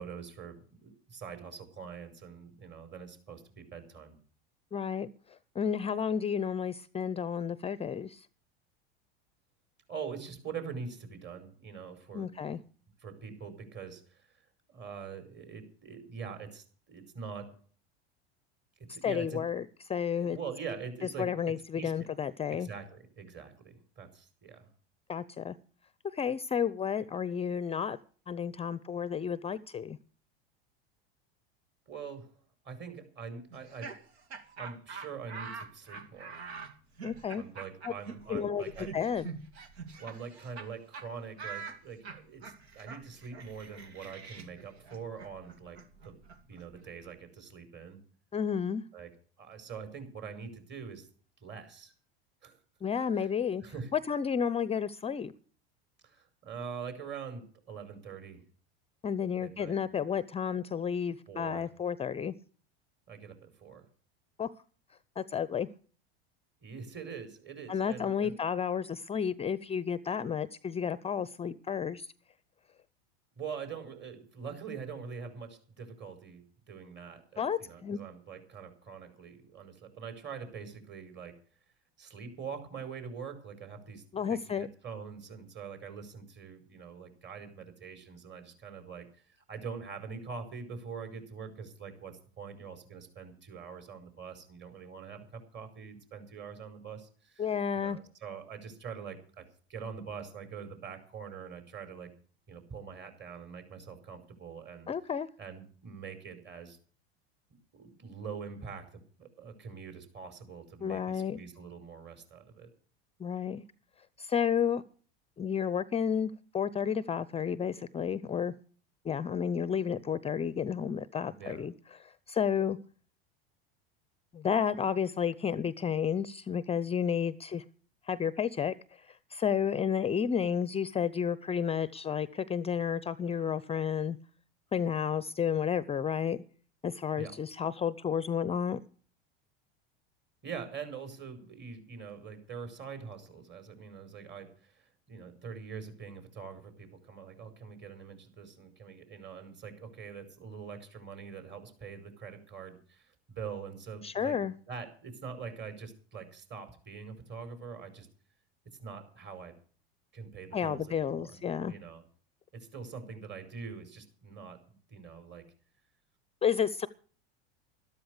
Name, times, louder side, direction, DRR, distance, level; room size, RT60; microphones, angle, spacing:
voice 1, 0.0-4.2 9.9-12.6 13.0-17.6 18.9-19.4 20.2-22.1 22.5-24.7 31.9-32.3 32.6-34.0 34.6-36.4 37.3-38.9 40.0-46.2 46.5-48.0 48.9-49.1 49.4-51.1 51.4-51.9 52.4-52.6 53.2-53.3 53.6-53.9 56.0-58.4 59.4-59.8 61.3-61.7 63.1-63.9 66.6-68.4 73.4-81.4 82.0-84.0 84.3-97.5 97.7-102.1 102.5-104.9 105.4-106.8 107.7-112.7 121.3-121.7 137.1-137.3 140.4-154.4 154.7-158.1 158.8-159.6 160.1-161.4 161.7-162.0 162.5-165.5, right 6 dB, 35° right, 8 dB, 5.4 m, -44 dB
voice 2, 4.7-8.3 12.1-12.6 19.0-20.4 21.2-22.7 25.1-25.5 26.1-28.0 28.3-30.0 37.0-37.4 37.8-37.9 38.3-39.3 48.3-48.8 52.8-53.6 53.9-55.3 59.0-62.3 64.4-64.5 65.2-65.7 67.7-72.1 77.4-78.0 84.1-84.7 97.4-98.0 104.9-105.3 110.8-111.4 113.2-113.6 114.2-114.8 115.4-118.5 119.0-121.7 122.0-122.8 124.3-127.6 128.1-134.2 134.7-136.4 136.8-138.8 154.0-154.5 160.5-161.7 166.4-166.9, left 7 dB, 20° left, 17 dB, 0.6 m, -31 dB
Laughter, 33.5-40.7 40.9-41.1 41.4-47.1, right 5 dB, 85° right, 2.5 m, -45 dB
13.0 x 13.0 x 6.6 m, 0.42 s
hypercardioid pair, 100°, 31 cm